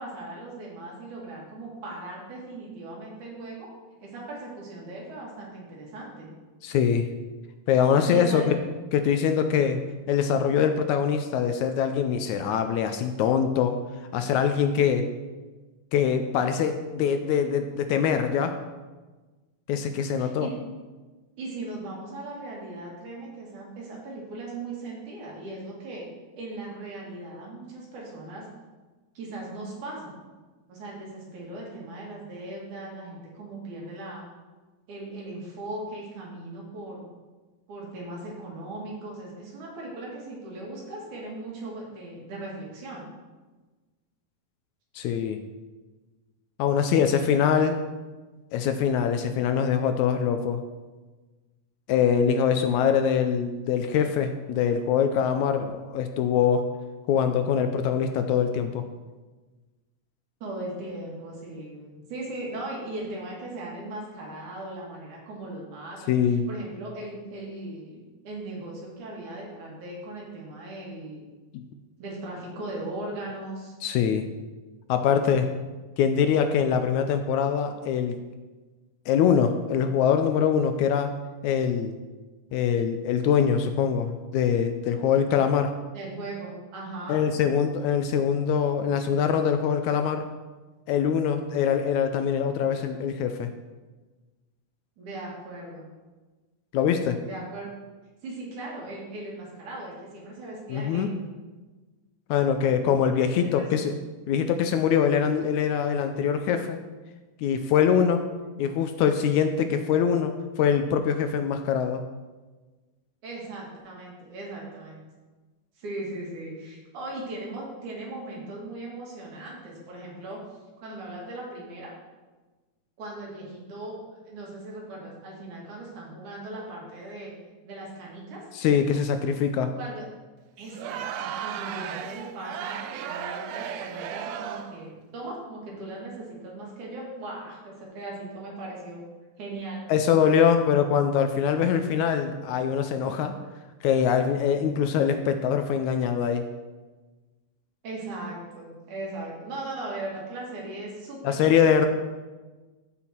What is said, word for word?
pasar a los demás y lograr como parar definitivamente el juego, esa persecución de él fue bastante interesante. Sí, pero aún así eso que, que estoy diciendo que el desarrollo del protagonista de ser de alguien miserable, así tonto, a ser alguien que, que parece de, de, de, de temer ya, ese que se Y, notó. y si nos vamos a la realidad, créeme que esa, esa película es muy sentida y es lo que en la realidad a muchas personas quizás nos pasa. O sea, el desespero del tema de las deudas, la gente como pierde la, el, el enfoque, el camino por, por temas económicos. Es, es una película que si tú le buscas tiene mucho de, de reflexión. Sí, aún así ese final, ese final, ese final nos dejó a todos locos. Eh, el hijo de su madre del, del jefe del juego del calamar estuvo jugando con el protagonista todo el tiempo. Todo el tiempo, sí. Sí, sí, ¿no? Y, y el tema de que sean enmascarados, la manera como los matan. Sí, Por ejemplo, el, el, el negocio que había detrás de con el tema del, del tráfico de órganos. sí. Aparte, ¿quién diría que en la primera temporada el, el uno, el jugador número uno, que era el, el, el dueño, supongo, de, del juego del calamar, Del juego, en ajá. el segundo, en el segundo, en la segunda ronda del juego del calamar, el uno era, era también era otra vez el, el jefe? De acuerdo, ¿Lo de viste? acuerdo. Sí, sí, claro, el, el enmascarado, el que siempre se vestía de negro. Ujú. Bueno, que como el viejito que se, el viejito que se murió, él era, él era el anterior jefe y fue el uno, y justo el siguiente que fue el uno fue el propio jefe enmascarado. Exactamente, exactamente. Sí, sí, sí. Oh, y tiene, mo- tiene momentos muy emocionantes. Por ejemplo, cuando me hablas de la primera, cuando el viejito, no sé si recuerdas, al final cuando están jugando la parte de, de las canicas, Sí, que se sacrifica. cuando, exacto, cuando el viejito le pasa eh, las canicas y como que, toma, como que tú las necesitas más que yo. ¡Guau! Ese pedacito me pareció genial. Eso dolió, pero cuando al final ves el final, ahí uno se enoja, que al- eh, incluso el espectador fue engañado ahí. Exacto, exacto. No, no, no, de verdad que la serie es La súper serie de, chévere.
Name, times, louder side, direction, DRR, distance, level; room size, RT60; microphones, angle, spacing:
voice 1, 0.0-3.7 4.0-6.3 8.1-8.5 20.2-20.5 21.4-26.1 26.4-28.5 29.2-30.2 30.7-34.2 34.9-37.1 37.7-43.1 60.4-71.3 72.0-73.7 85.9-87.2 95.0-95.9 97.2-97.7 98.2-101.2 103.4-103.8 113.2-115.0 115.8-120.4 120.8-121.9 123.0-127.3 127.6-128.5 129.8-130.0 130.6-139.0 139.4-139.8 147.8-151.4, right 2 dB, 70° right, -3 dB, 3.7 m, -38 dB
voice 2, 6.6-7.1 7.7-8.6 8.9-9.8 10.1-13.8 14.1-15.0 15.9-18.6 19.7-20.5 45.0-45.4 46.6-47.8 48.5-50.6 51.9-56.6 57.1-58.9 66.1-66.5 71.5-71.6 73.8-74.2 74.9-75.5 76.0-78.2 79.1-81.1 81.4-81.9 82.5-85.7 87.1-90.2 90.9-93.5 96.7-97.2 100.7-101.1 102.3-103.9 104.3-106.8 107.4-108.2 108.6-110.3 110.6-112.0 128.5-129.7 139.9-143.4 143.8-146.4 151.2-151.9, left 7 dB, 80° left, 7 dB, 1.9 m, -23 dB
Crowd, 130.7-134.9, right 9 dB, 90° right, 1.4 m, -35 dB
14.0 x 5.8 x 4.5 m, 1.3 s
omnidirectional pair, 3.6 m